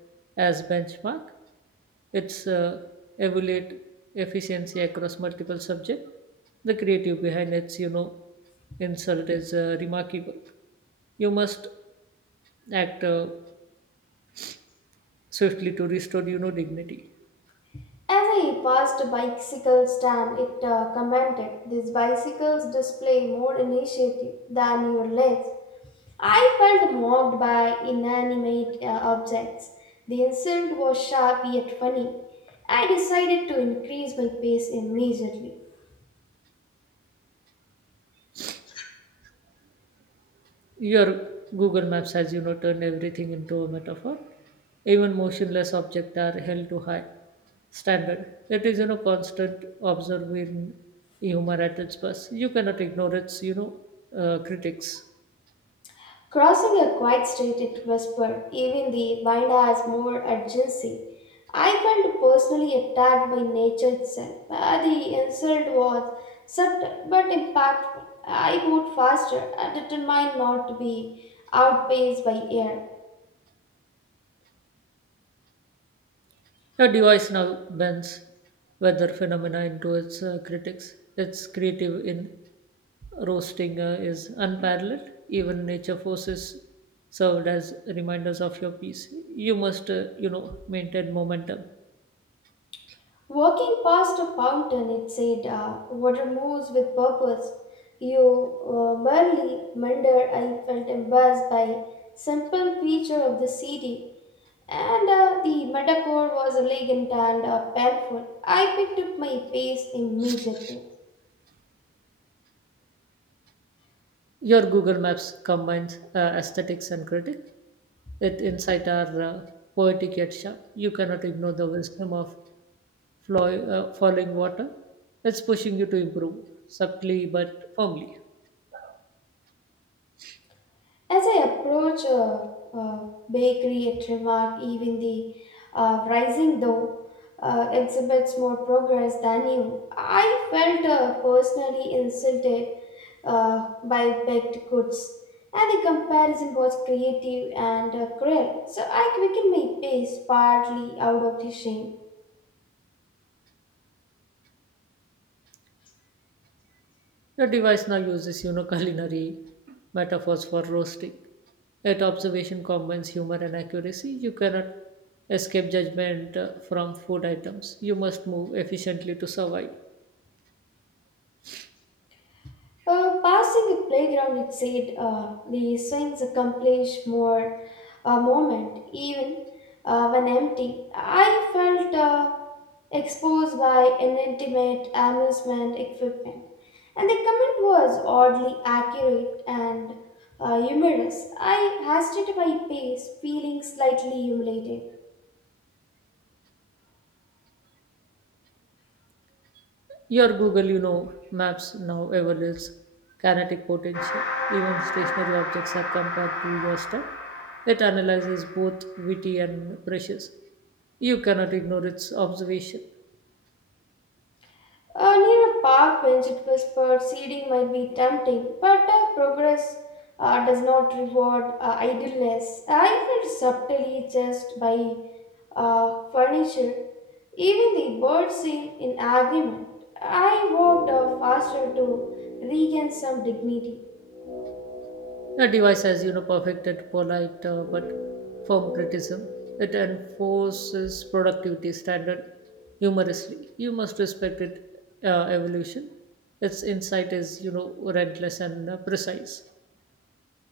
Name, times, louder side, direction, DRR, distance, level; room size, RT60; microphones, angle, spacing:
voice 1, 0.4-1.2 2.1-2.8 3.2-3.6 4.1-6.0 6.6-8.1 8.8-10.4 11.2-11.6 12.7-13.3 14.4-14.6 15.3-17.0 38.4-38.6 40.8-41.2 41.5-44.2 44.9-47.0 47.8-50.7 51.2-53.7 54.1-55.0 76.8-78.2 78.8-80.9 81.2-82.3 83.1-85.0 85.3-86.5 87.1-91.6 110.2-110.7 114.4-117.4 118.2-119.4 119.8-122.3 123.3-124.7 125.2-126.5 126.8-127.5 127.8-128.1 128.7-128.9 130.2-130.4 157.4-159.3 159.9-161.1 161.8-164.7 165.3-169.7 171.5-171.7 200.1-202.7 203.2-204.2 204.5-207.0 207.7-210.3 211.0-212.7 235.4-237.9 238.5-239.3 239.6-242.2 242.8-244.5 245.0-245.9 246.4-249.4, right 5 dB, 50° right, 13 dB, 0.3 m, -25 dB
voice 2, 18.1-25.4 26.2-29.5 30.1-32.1 32.7-35.5 38.8-38.9 56.0-60.9 61.5-66.0 66.5-67.8 68.3-71.1 71.5-72.8 93.3-97.4 98.0-101.8 102.3-104.0 104.7-110.8 131.1-132.5 132.7-135.2 135.5-136.9 137.4-142.7 143.0-144.4 144.7-145.1 145.5-151.9 172.9-177.5 178.0-179.3 179.8-182.3 182.9-186.1 187.0-189.9 190.4-191.1 191.4-193.0 193.2-194.8 214.9-219.7 220.2-222.4 222.7-225.0 225.6-226.8 227.4-229.6 230.0-232.0 232.4-233.8, left 2 dB, 25° left, 1 dB, 0.6 m, -22 dB
sound 1, 203.9-208.7 208.9-209.2, left 2 dB, 60° left, 0.9 m, -30 dB
sound 2, 230.5-242.6 242.9-243.0, left 1 dB, 25° right, 2.4 m, -37 dB
9.9 x 4.6 x 3.1 m, 1.0 s
head